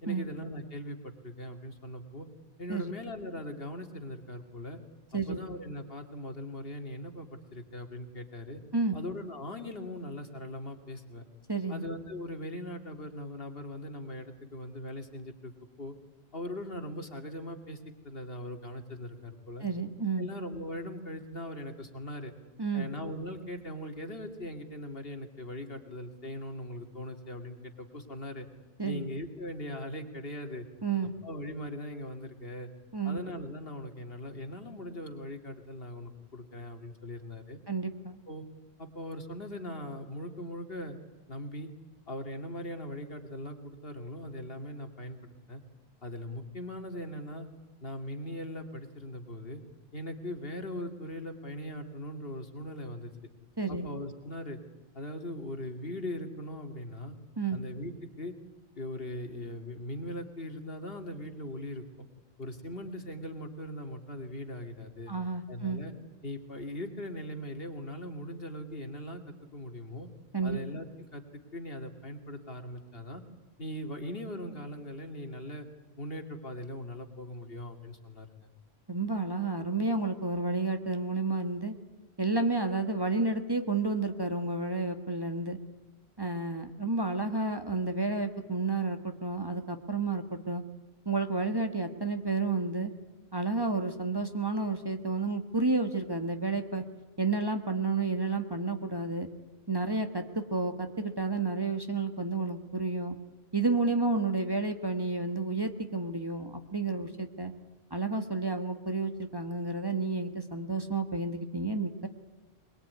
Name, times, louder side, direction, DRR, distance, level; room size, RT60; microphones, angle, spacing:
voice 1, 0.0-2.3 2.6-4.8 5.3-8.6 8.9-11.2 11.7-15.5 15.8-15.9 16.3-17.8 18.0-19.7 20.2-22.3 22.7-28.5 28.8-30.7 31.2-32.7 33.0-37.6 38.3-38.4 38.8-41.0 41.3-41.7 42.1-45.6 46.0-47.5 47.8-49.6 49.9-53.1 53.7-54.6 54.9-57.2 57.5-58.4 58.7-62.1 62.4-65.1 65.5-65.9 66.2-70.1 70.4-71.2 71.5-73.2 73.6-75.7 76.0-78.5, left 1 dB, 65° left, 5 dB, 2.7 m, -40 dB
voice 2, 11.5-11.8 19.6-20.3 22.6-22.9 28.8-29.1 30.8-31.1 32.9-33.2 37.7-38.2 53.6-53.9 57.4-57.6 65.1-65.8 70.3-70.6 78.9-81.7 82.2-85.6 86.2-90.6 91.0-92.9 93.3-96.8 97.2-99.3 99.7-103.2 103.5-107.5 107.9-112.1, right 3 dB, 20° right, 7 dB, 1.5 m, -31 dB
22.5 x 22.5 x 9.5 m, 1.1 s
omnidirectional pair, 1.1 m